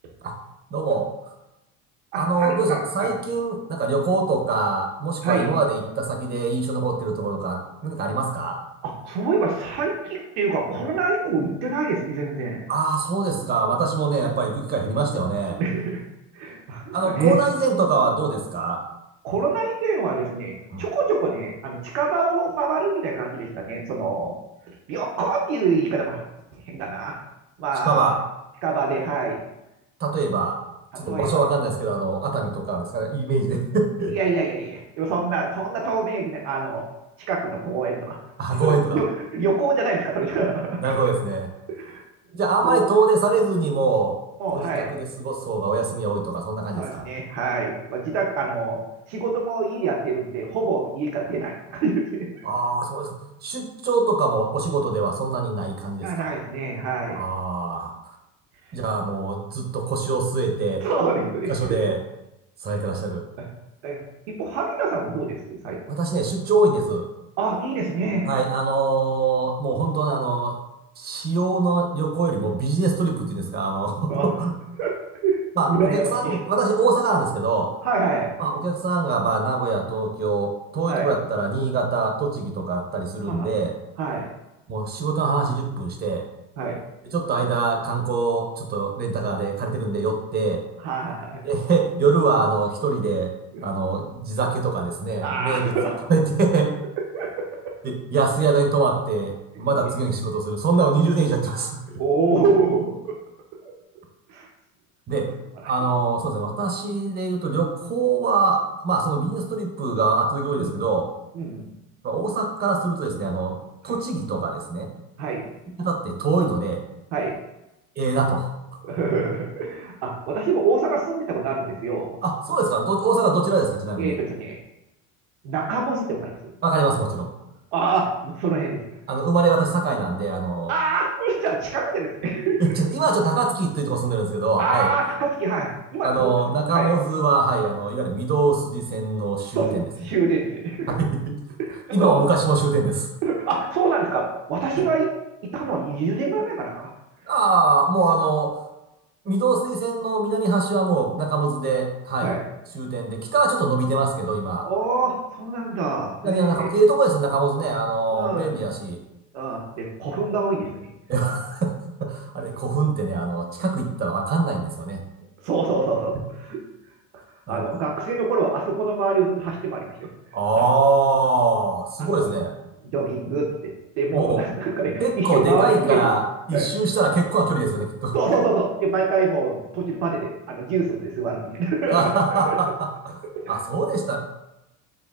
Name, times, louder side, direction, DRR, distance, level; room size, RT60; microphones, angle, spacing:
voice 1, 0.7-1.1 2.1-8.6 12.7-15.6 16.9-18.8 20.7-20.8 27.8-28.2 30.0-30.6 31.0-34.2 38.4-39.0 40.8-41.5 42.3-44.2 44.5-47.1 52.4-56.3 57.1-57.9 58.7-60.8 61.5-62.0 62.6-63.3 65.9-67.1 68.3-70.6 71.0-74.5 75.6-77.7 78.4-83.7 84.7-86.2 87.0-90.6 91.4-93.3 93.6-95.7 96.1-96.8 97.8-101.8 105.1-105.3 105.6-111.1 112.0-113.6 113.8-114.9 115.7-116.8 118.0-118.8 122.2-124.2 126.6-127.3 129.1-130.7 132.6-134.9 136.0-139.8 140.9-141.4 141.9-143.1 144.7-144.9 147.3-148.6 149.3-152.4 152.7-154.7 156.2-159.0 161.1-161.8 162.0-165.0 167.5-167.8 170.3-172.5 174.1-174.4 175.0-178.2 181.9-184.2, right 4 dB, 30° right, 3 dB, 0.6 m, -23 dB
voice 2, 2.1-3.1 5.2-5.5 8.8-12.6 15.6-16.0 16.3-17.4 19.2-24.3 24.9-26.2 26.7-27.2 27.6-28.1 28.6-29.4 31.1-31.4 34.1-36.8 37.3-38.2 38.5-41.1 41.7-42.0 42.6-42.8 44.4-44.9 46.8-48.8 49.1-52.3 56.0-57.2 60.8-61.8 63.4-63.5 63.8-65.8 67.4-68.3 74.1-74.3 74.8-75.0 75.2-76.4 77.8-78.3 80.9-81.1 83.2-83.5 84.0-84.3 86.6-86.8 90.8-91.4 93.5-93.6 95.2-95.9 97.1-97.5 102.0-103.1 103.6-103.7 104.3-104.5 110.5-110.8 111.3-111.7 115.2-115.5 117.1-117.4 118.8-122.2 124.0-124.6 125.4-126.4 127.7-128.8 130.7-132.6 134.6-136.3 136.7-136.9 139.5-141.0 141.6-142.2 143.2-145.1 145.4-146.9 152.2-152.4 154.6-156.7 158.1-158.5 159.3-160.7 165.4-166.6 167.5-170.1 172.0-172.3 172.9-173.5 174.0-176.1 176.5-176.7 178.1-182.4 183.3-183.6, right 4 dB, 85° right, 0 dB, 0.7 m, -25 dB
4.5 x 2.5 x 2.3 m, 0.91 s
supercardioid pair, 120°, 34 cm